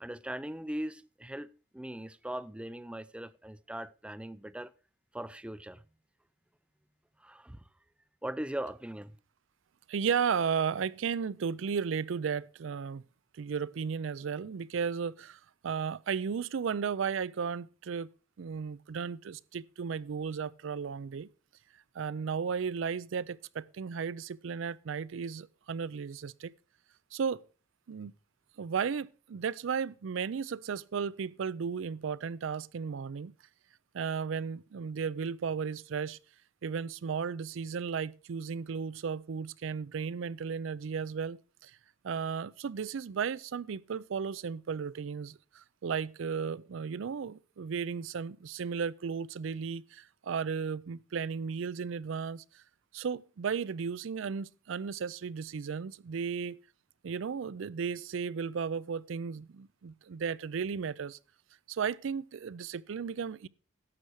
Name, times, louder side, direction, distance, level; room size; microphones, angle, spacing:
voice 1, 0.0-4.7 5.1-5.8 7.2-7.6 8.2-9.1, right 1 dB, 5° right, 0.4 m, -40 dB
voice 2, 9.9-13.0 13.4-18.1 18.4-21.3 22.0-26.5 27.1-27.4 27.9-28.1 28.6-33.3 33.9-36.2 36.6-41.7 42.0-52.6 52.9-56.6 57.0-61.2 61.7-63.5, right 6 dB, 70° right, 0.4 m, -34 dB
12.0 x 7.7 x 4.6 m
head